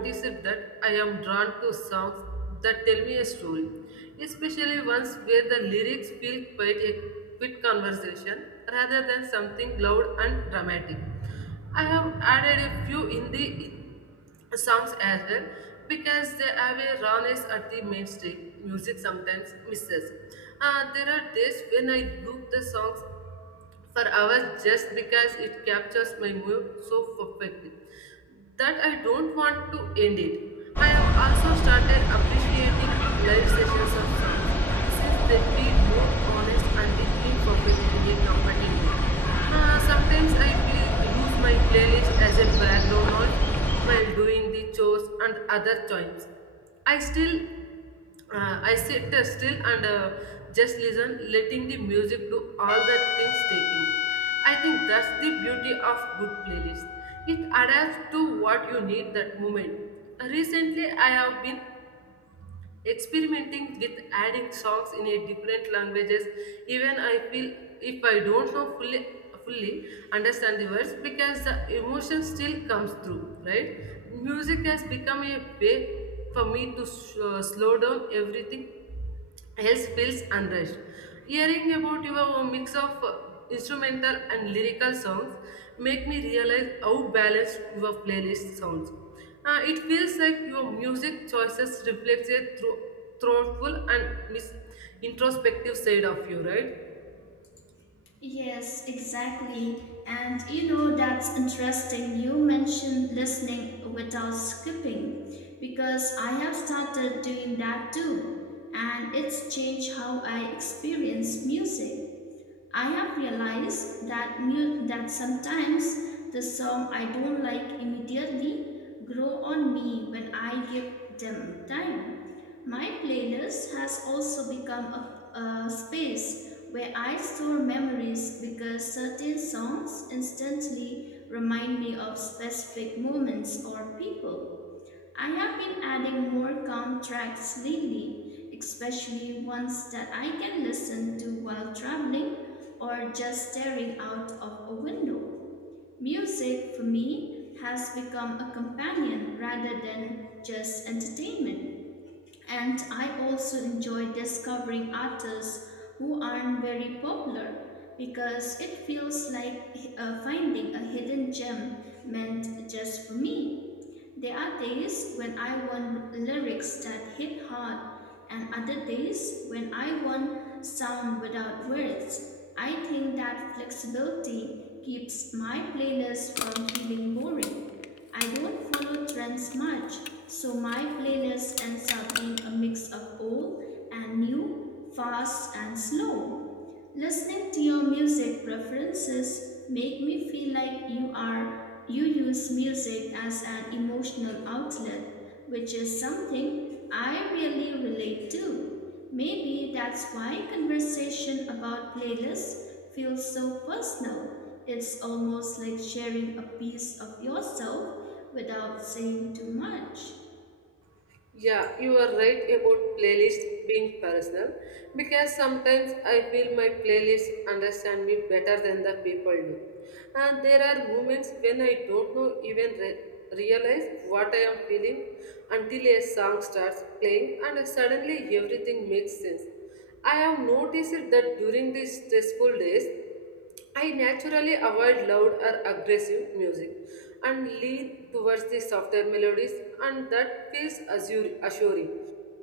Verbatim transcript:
Is it that I am drawn to songs that tell me a story, especially ones where the lyrics feel quite a quick conversation rather than something loud and dramatic. I have added a few indie songs as well because they have a rawness at the mainstream music sometimes misses. Uh, there are days when I loop the songs for hours just because it captures my mood so perfectly that I don't want to end it. I have also started appreciating live sessions of songs since they feel more honest and deeply perfect in a comforting way. Uh, sometimes I feel use my playlist as a background noise while doing the chores and other times. I still uh, I sit uh, still and uh, just listen, letting the music do all the things taking. I think that's the beauty of good playlist. It adapts to what you need that moment. Recently, I have been experimenting with adding songs in a different languages. Even I feel if I don't know fully fully understand the words because the emotion still comes through, right? Music has become a way for me to s- uh, slow down everything else feels unrushed. Hearing about your mix of uh, instrumental and lyrical songs make me realize how balanced your playlist sounds. Uh, it feels like your music choices reflects a thro- thoughtful and mis- introspective side of you, right? Yes, exactly. And you know, that's interesting. You mentioned listening without skipping because I have started doing that too. And it's changed how I experience music. I have realized that mu- that sometimes the song I don't like immediately grow on me when I give them time. My playlist has also become a, a space where I store memories because certain songs instantly remind me of specific moments or people. I have been adding more calm tracks lately, especially ones that I can listen to while traveling or just staring out of a window. Music, for me, has become a companion rather than just entertainment. And I also enjoy discovering artists who aren't very popular because it feels like uh, finding a hidden gem meant just for me. There are days when I want lyrics that hit hard, and other days when I want sound without words. I think that flexibility keeps my playlist from feeling boring. I don't follow trends much, so my playlist ends up being a mix of old and new, fast and slow. Listening to your music preferences make me feel like you are you use music as an emotional outlet, which is something I really relate to. Maybe that's why conversation about playlists feels so personal. It's almost like sharing a piece of yourself without saying too much. Yeah, you are right about playlist being personal because sometimes I feel my playlist understand me better than the people do. And there are moments when I don't know even re- realize what I am feeling until a song starts playing and suddenly everything makes sense. I have noticed that during these stressful days I naturally avoid loud or aggressive music and lean towards the softer melodies, and that feels assur- assuring.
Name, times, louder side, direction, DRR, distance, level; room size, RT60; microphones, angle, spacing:
voice 1, 0.0-2.2 2.5-7.1 7.4-14.0 14.5-23.0 23.5-23.7 24.0-30.4 30.8-34.5 35.0-38.9 39.2-46.2 46.9-47.5 48.3-59.8 60.2-61.6 62.8-67.5 67.8-69.1 69.5-75.9 76.3-78.6 79.6-83.2 83.5-88.9 89.2-92.8 93.2-94.5 94.8-96.7 211.3-213.4 213.6-219.6 219.9-223.0 223.3-225.0 225.5-229.4 230.0-232.9 233.7-236.7 237.2-239.5 239.8-241.9, right 5 dB, 60° right, 13 dB, 0.6 m, -26 dB
sound 1, 30.8-44.0, equal, 10° left, 0.8 m, -22 dB
Trumpet, 52.7-57.9, left 11 dB, 35° left, 0.3 m, -29 dB
voice 2, 98.2-108.3 108.7-112.0 112.7-118.6 119.0-122.1 122.6-125.1 125.3-134.5 134.9-142.3 142.8-145.3 146.0-147.2 147.6-151.7 152.4-157.6 158.0-163.6 164.2-167.8 168.3-172.2 172.6-174.6 174.8-177.6 178.1-180.0 180.3-183.5 183.9-184.6 184.9-186.4 186.9-189.4 189.7-195.1 195.5-196.6 196.9-198.7 199.1-202.5 202.9-204.3 204.7-207.9 208.3-210.1, equal, 55° left, 1 dB, 1.7 m, -31 dB
Crushing, 176.3-178.4 178.7-180.9 181.5-182.5 182.9-183.0, left 9 dB, 90° left, 0.5 m, -34 dB
13.5 x 7.4 x 8.1 m, 2.4 s
head